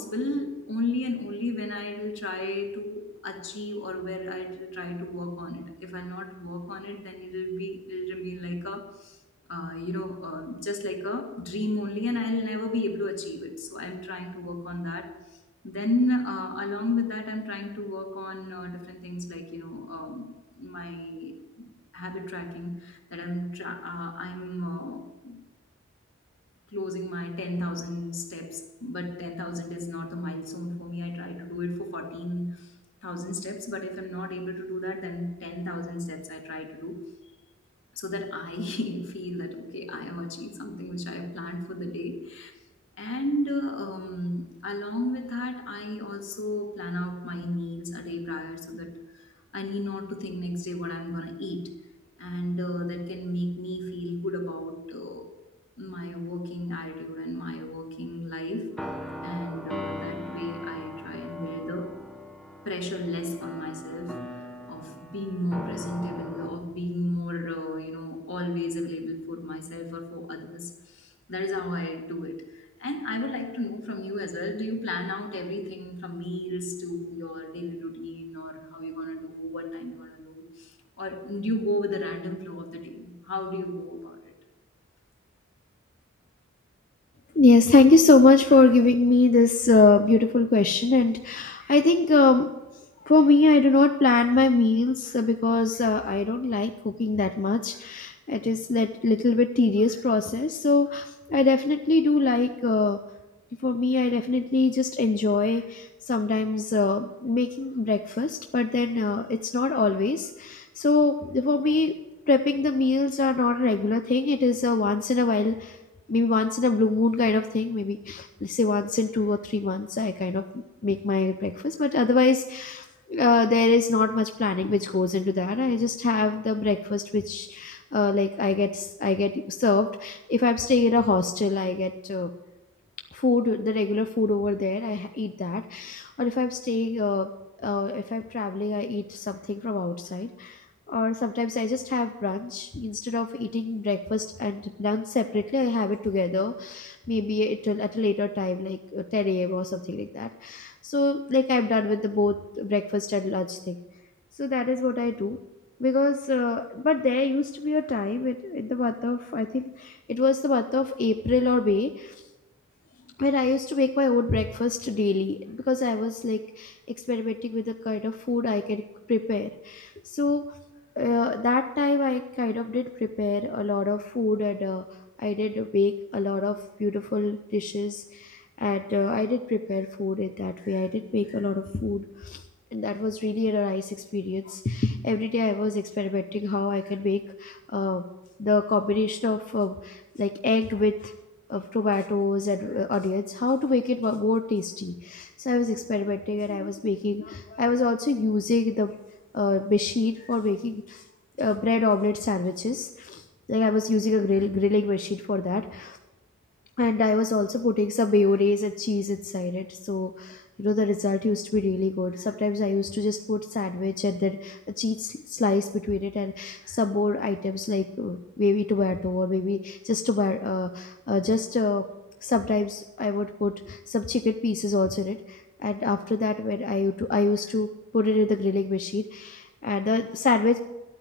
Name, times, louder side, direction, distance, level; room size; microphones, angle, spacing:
voice 1, 0.0-9.2 9.5-15.2 15.6-25.4 26.7-32.7 33.0-37.0 38.0-42.5 43.0-51.7 52.2-55.4 55.8-58.8 59.2-62.0 62.7-64.2 64.7-84.3, left 1 dB, 65° left, 2.0 m, -33 dB
sound 1, 58.7-67.2, left 1 dB, 5° left, 1.0 m, -40 dB
voice 2, 87.4-92.5 93.0-103.0 103.6-111.9 112.3-115.8 116.1-132.3 133.1-137.3 137.6-153.8 154.3-155.4 155.8-162.2 163.2-168.8 169.1-170.6 171.0-174.8 175.2-182.4 182.7-188.0 188.4-191.1 191.5-198.9 199.3-201.0 201.4-206.0 206.8-221.8 222.2-227.7 227.9-230.6, left 3 dB, 40° left, 0.5 m, -24 dB
12.5 x 8.9 x 7.7 m
head